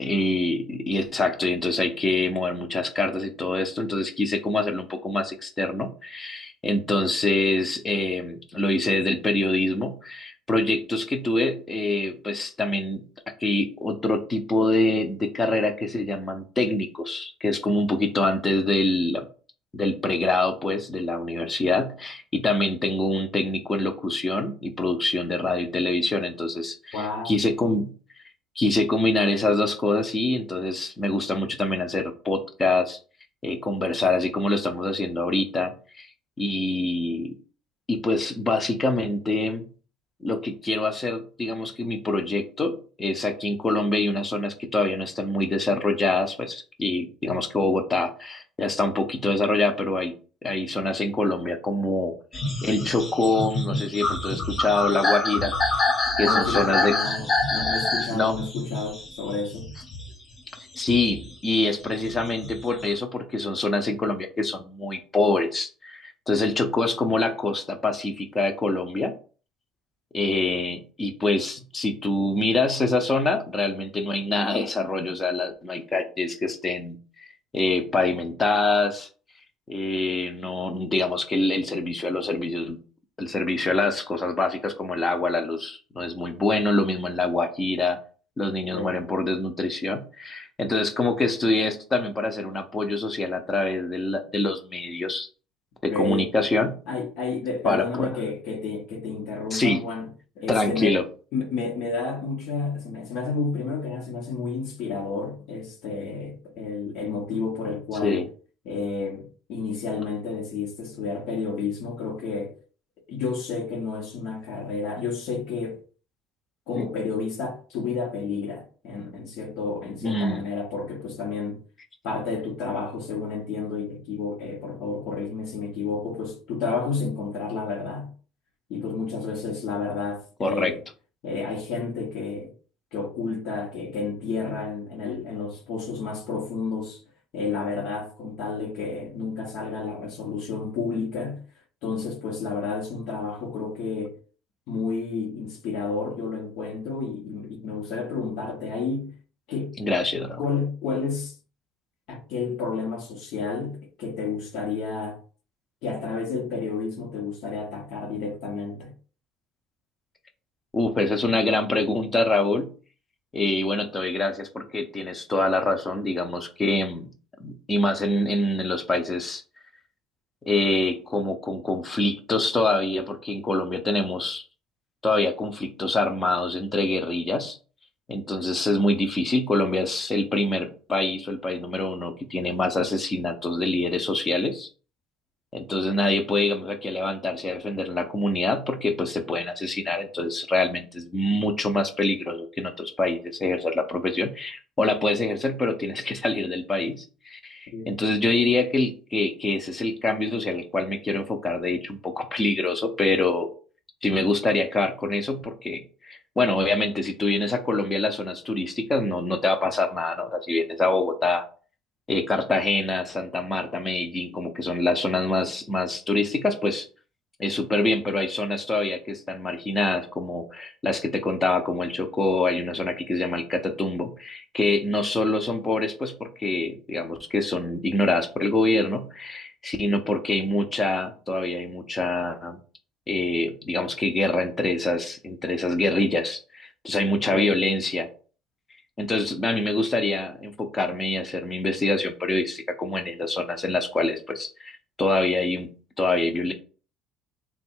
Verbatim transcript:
Y, y exacto, y entonces hay que mover muchas cartas y todo esto, entonces quise como hacerlo un poco más externo, entonces eh, lo hice desde el periodismo. Proyectos que tuve, eh, pues también aquí otro tipo de, de carrera que se llaman técnicos, que es como un poquito antes del, del pregrado, pues, de la universidad. Y también tengo un técnico en locución y producción de radio y televisión, entonces Wow. quise, com- quise combinar esas dos cosas y entonces me gusta mucho también hacer podcast, eh, conversar así como lo estamos haciendo ahorita. Y, y pues básicamente lo que quiero hacer, digamos que mi proyecto es aquí en Colombia hay unas zonas que todavía no están muy desarrolladas, pues, y digamos que Bogotá ya está un poquito desarrollada, pero hay, hay zonas en Colombia como el Chocó, no sé si de pronto has escuchado, La Guajira, que son No, fíjate zonas que de... no, no, no he escuchado, no he No, escuchado sobre eso. sí, y es precisamente por eso, porque son zonas en Colombia que son muy pobres. Entonces el Chocó es como la costa pacífica de Colombia. Eh, y pues si tú miras esa zona, realmente no hay nada de desarrollo, o sea, la- no hay calles que estén eh, pavimentadas, eh, no, digamos que el, el servicio a los servicios, el servicio a las cosas básicas como el agua, la luz, no es muy bueno, lo mismo en La Guajira, los niños mueren Oh, por desnutrición. Entonces, como que estudié esto también para hacer un apoyo social a través de, la- de los medios de ve, comunicación hay, hay, de- para perdóname poder... que, que te, que te interrumpa, Sí, Juan. Este, me, tranquilo. me, me da mucha, se me, se me hace muy, primero que nada, se me hace muy inspirador este, el, el motivo por el cual Sí, eh, inicialmente decidiste estudiar periodismo. Creo que yo sé que no es una carrera, yo sé que como periodista tu vida peligra en, en cierto, en cierta mm, manera, porque pues también parte de tu trabajo, según entiendo y me equivoco, eh, por favor corrígeme si me equivoco, pues tu trabajo es encontrar la verdad. Y pues muchas veces la verdad, eh, correcto. eh, hay gente que, que oculta, que, que entierra en, en el- en los pozos más profundos eh, la verdad con tal de que nunca salga la resolución pública. Entonces, pues la verdad es un trabajo, creo que muy inspirador, yo lo encuentro y, y- y me gustaría preguntarte ahí, ¿qué, Gracias, Raúl. cuál, cuál es aquel problema social que te gustaría, que a través del periodismo te gustaría atacar directamente? Uf, esa es una gran pregunta, Raúl. Eh, Y bueno, te doy gracias porque tienes toda la razón. Digamos que, mm, y más en, en los países eh, como con conflictos todavía, porque en Colombia tenemos todavía conflictos armados entre guerrillas, entonces es muy difícil. Colombia es el primer país o el país número uno que tiene más asesinatos de líderes sociales. Entonces nadie puede, digamos, aquí a levantarse a defender la comunidad porque pues se pueden asesinar. Entonces realmente es mucho más peligroso que en otros países ejercer la profesión. O la puedes ejercer, pero tienes que salir del país. Entonces yo diría que, el- que, que ese es el cambio social al cual me quiero enfocar, de hecho un poco peligroso, pero sí me gustaría acabar con eso porque, bueno, obviamente si tú vienes a Colombia a las zonas turísticas no, no te va a pasar nada, ¿no? O sea, si vienes a Bogotá, eh, Cartagena, Santa Marta, Medellín, como que son las zonas más, más turísticas, pues es súper bien, pero hay zonas todavía que están marginadas, como las que te contaba, como el Chocó, hay una zona aquí que se llama el Catatumbo que no solo son pobres, pues porque digamos que son ignoradas por el gobierno, sino porque hay mucha, todavía hay mucha, eh, digamos que guerra entre esas, entre esas guerrillas. Entonces hay mucha Oh, violencia. Entonces a mí me gustaría enfocarme y hacer mi investigación periodística como en esas zonas en las cuales pues todavía hay un, todavía hay violencia.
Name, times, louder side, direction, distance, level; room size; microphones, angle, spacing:
voice 1, 0.0-13.1 13.4-19.2 19.7-27.9 28.6-33.0 33.4-36.1 36.4-37.3 37.9-39.7 40.2-50.1 50.4-52.1 52.6-55.5 56.2-56.9 58.1-58.4 60.8-69.1 70.1-77.3 77.5-79.1 79.7-82.8 83.2-88.0 88.4-95.3 95.8-96.8 97.6-98.1 99.5-99.8 100.5-101.0 108.0-108.3 116.8-116.9 120.0-120.5 130.4-130.7 149.8-150.4 160.7-162.7 163.3-167.1 167.4-169.4 170.5-174.4 175.0-177.6 178.1-184.7 185.5-203.5 204.0-211.4 212.1-216.9 217.4-232.6 233.1-238.1 239.0-246.5, left 2 dB, 20° left, 0.6 m, -25 dB
voice 2, 26.9-27.3 56.2-59.7 88.7-88.9 95.9-96.3 96.9-100.1 100.4-101.0 101.3-108.3 108.6-112.6 113.1-115.8 116.7-121.6 122.0-128.1 128.7-130.8 131.2-132.5 132.9-137.0 137.3-141.4 141.8-144.2 144.7-149.1 149.5-149.8 150.4-151.4 152.1-155.2 155.8-158.9 197.7-197.9 237.3-237.6, left 4 dB, 65° left, 1.0 m, -30 dB
sound 1, 52.3-60.3 60.8-63.0, left 2 dB, 40° left, 1.0 m, -27 dB
3.6 x 2.3 x 4.3 m
cardioid pair, 155°, 0 cm